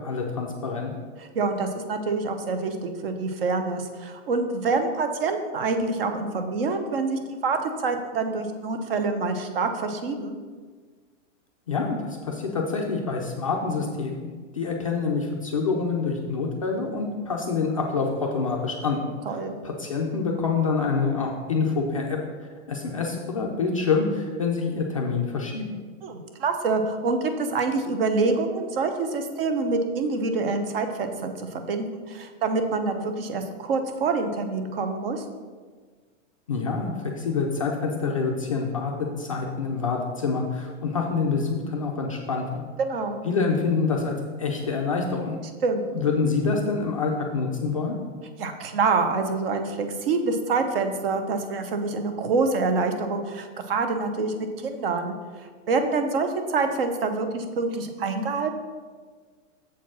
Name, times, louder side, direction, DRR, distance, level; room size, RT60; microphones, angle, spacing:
voice 1, 0.0-0.9 11.7-19.0 19.3-19.4 19.6-25.6 36.5-42.6 43.2-45.4 45.9-48.0, left 4 dB, 30° left, 0 dB, 0.4 m, -26 dB
voice 2, 1.2-10.4 19.3-19.6 26.0-35.2 42.8-43.2 45.6-45.9 48.4-58.5, right 4 dB, 50° right, 7 dB, 0.8 m, -26 dB
7.3 x 4.4 x 6.1 m, 1.5 s
supercardioid pair, 180°, 38 cm